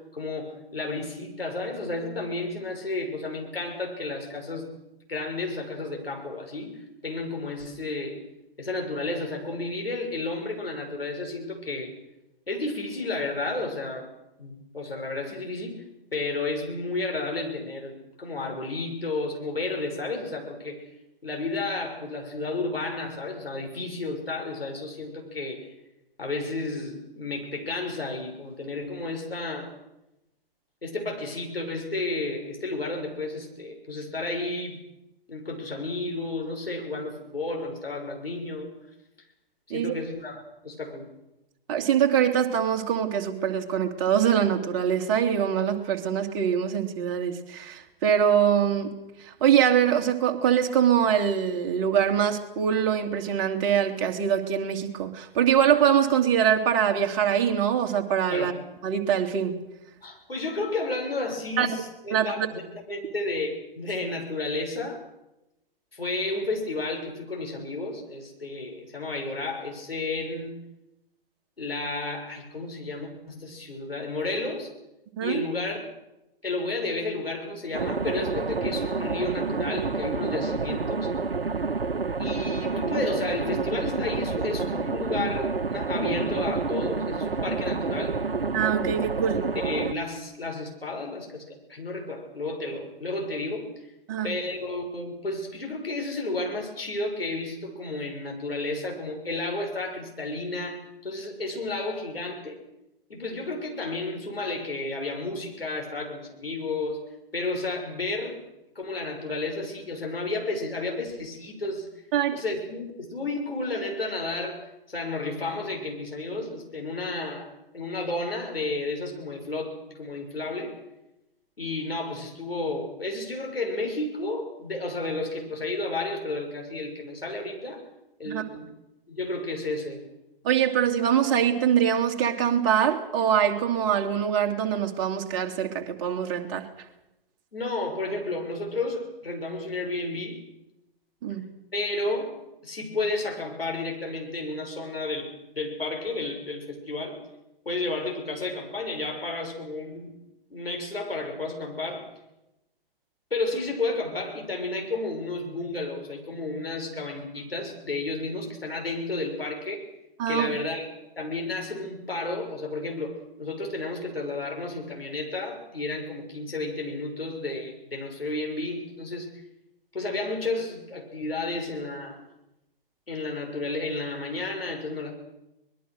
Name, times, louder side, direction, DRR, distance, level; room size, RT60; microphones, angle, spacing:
voice 1, 0.0-4.7 5.1-8.2 8.6-11.9 12.5-14.1 14.4-15.8 16.1-17.9 18.2-20.8 21.2-25.7 26.2-29.7 30.8-34.8 35.3-38.7 39.7-41.0 58.3-58.5 60.0-65.0 65.9-70.6 71.6-74.7 75.2-75.8 76.4-81.1 82.2-88.2 89.5-91.4 91.7-93.7 94.2-102.6 103.1-107.0 107.3-108.4 108.7-111.9 112.3-120.7 121.6-127.8 128.2-128.7 129.1-130.0 137.5-140.4 141.7-142.4 142.6-145.3 145.5-147.2 147.6-150.1 150.5-152.1 153.3-159.8 160.3-160.9 161.2-163.1 163.4-169.3 169.9-172.2 173.1-175.1, left 2 dB, 75° left, 1 dB, 6.4 m, -32 dB
voice 2, 41.7-48.9 49.2-58.5 58.8-59.6 61.6-61.7 62.1-62.5 75.2-75.4 88.5-89.4 94.1-94.3 112.1-112.4 128.3-128.4 130.4-136.7 141.2-141.5 160.2-160.5, right 9 dB, 35° right, 3 dB, 2.7 m, -23 dB
sound 1, 77.7-89.9, right 4 dB, 75° right, 1.3 m, -29 dB
24.0 x 21.0 x 6.5 m, 0.94 s
figure-of-eight pair, 115°, 29 cm